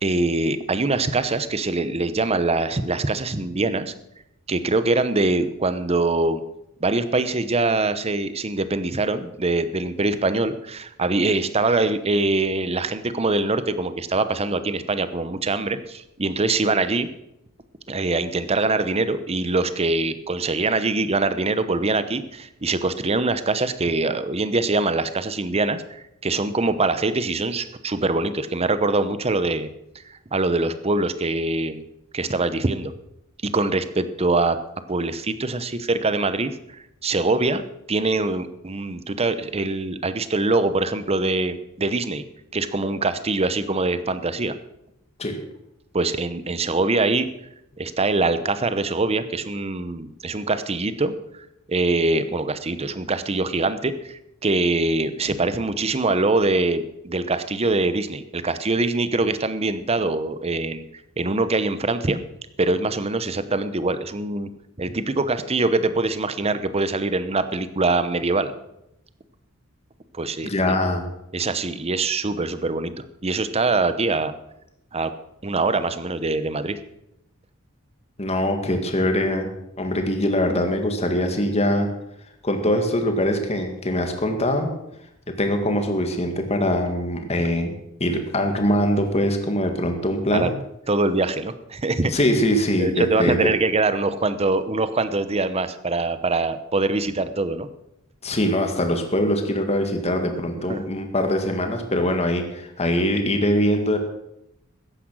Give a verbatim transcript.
eh, hay unas casas que se le- les llaman las, las casas indianas, que creo que eran de cuando varios países ya se, se independizaron de- del Imperio Español. Había- estaba eh, la gente como del norte, como que estaba pasando aquí en España como mucha hambre, y entonces se iban allí eh, a intentar ganar dinero, y los que conseguían allí ganar dinero volvían aquí y se construían unas casas que eh, hoy en día se llaman las casas indianas, que son como palacetes y son súper bonitos, que me ha recordado mucho a lo de, a lo de los pueblos que, que estabas diciendo. Y con respecto a, a pueblecitos así cerca de Madrid, Segovia tiene un... ¿Tú te- el- has visto el logo, por ejemplo, de, de Disney? Que es como un castillo así como de fantasía. Sí. Pues en, en Segovia ahí está el Alcázar de Segovia, que es un, es un castillito, eh, bueno, castillito, es un castillo gigante que se parece muchísimo al logo de- del castillo de Disney. El castillo de Disney creo que está ambientado en, en uno que hay en Francia, pero es más o menos exactamente igual. Es un, el típico castillo que te puedes imaginar que puede salir en una película medieval. Pues sí, Ya. eh, es así y es súper, súper bonito. Y eso está aquí a, a una hora más o menos de, de Madrid. No, qué chévere, hombre Guille, la verdad me gustaría así ya, con todos estos lugares que, que me has contado, ya tengo como suficiente para mm, eh, ir armando pues como de pronto un Para plan. todo el viaje, ¿no? Sí, sí, De sí, hecho, te vas a tener que eh, quedar unos cuantos, unos cuantos días más para, para poder visitar todo, ¿no? sí, no, hasta los pueblos quiero ir a visitar de pronto un, un par de semanas, pero bueno, ahí, ahí iré viendo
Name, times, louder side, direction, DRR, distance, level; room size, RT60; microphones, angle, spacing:
voice 1, 0.0-3.9 4.5-6.4 6.8-17.1 17.9-25.8 26.2-29.7 30.3-31.8 32.1-32.9 33.4-34.6 34.9-37.6 37.9-42.2 42.5-44.5 45.9-47.3 47.8-51.1 51.7-60.8 61.2-62.2 62.6-64.5 64.8-68.5 70.1-70.5 71.3-74.3 74.9-75.1 75.4-76.8 90.3-90.5 90.9-92.1 92.8-97.7 100.7-100.8, right 3 dB, 30° right, 12 dB, 0.9 m, -23 dB
voice 2, 70.4-71.1 78.2-79.5 79.8-81.9 82.4-84.7 85.3-87.7 88.0-90.5 92.1-93.4 98.2-104.0, left 1 dB, 30° left, 5 dB, 1.9 m, -22 dB
14.5 x 10.0 x 6.3 m, 0.84 s
head